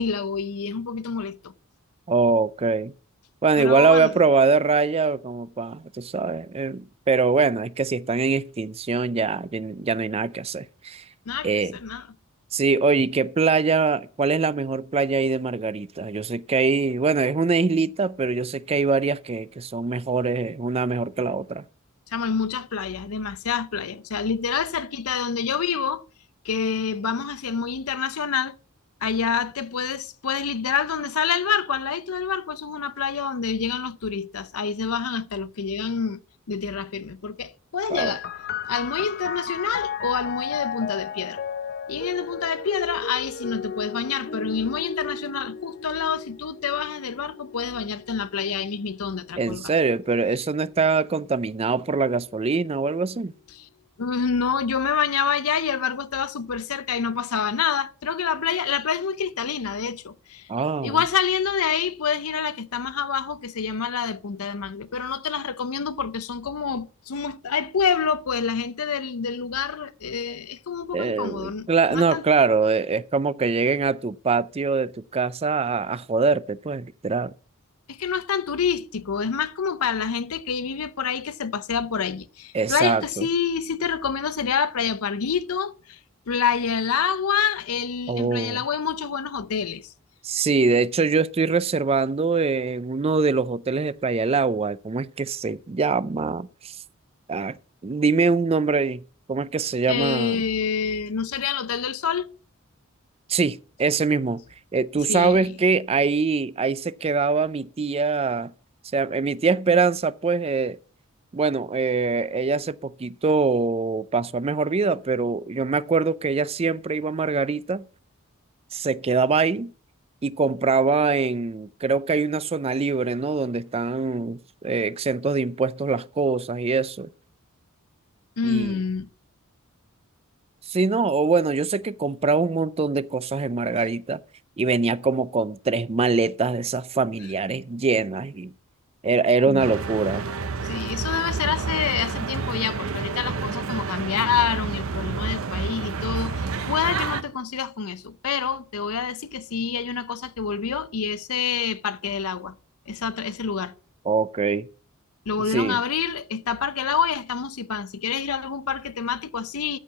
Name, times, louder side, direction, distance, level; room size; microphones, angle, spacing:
voice 1, 0.0-1.5 3.6-4.1 11.3-12.0 22.1-26.0 26.4-28.6 29.0-36.2 36.5-38.2 38.7-41.4 41.9-49.7 53.5-53.7 54.0-60.5 60.8-72.2 77.9-86.0 86.3-89.8 99.9-102.3 105.1-105.5 128.4-129.1 139.5-139.7 140.6-152.5 152.9-153.7 155.3-159.8, left 6 dB, 90° left, 0.6 m, -27 dB
voice 2, 2.1-2.9 3.4-11.0 11.4-11.8 12.5-21.6 37.9-38.2 49.4-53.3 60.5-61.0 70.9-77.3 82.5-83.2 88.1-88.6 90.2-96.8 97.3-97.6 97.8-99.0 99.3-100.4 103.3-104.4 104.7-108.5 108.9-110.8 111.3-117.9 118.7-119.7 120.2-127.1 128.4-128.8 130.7-134.2 134.6-138.5 139.0-140.2 154.1-154.7 155.5-155.8, right 4 dB, 30° right, 0.4 m, -23 dB
sound 1, 38.0-51.2 52.1-52.8, left 7 dB, 50° left, 0.7 m, -35 dB
sound 2, 139.6-147.2, right 4 dB, 75° right, 0.8 m, -29 dB
13.5 x 4.6 x 7.0 m
head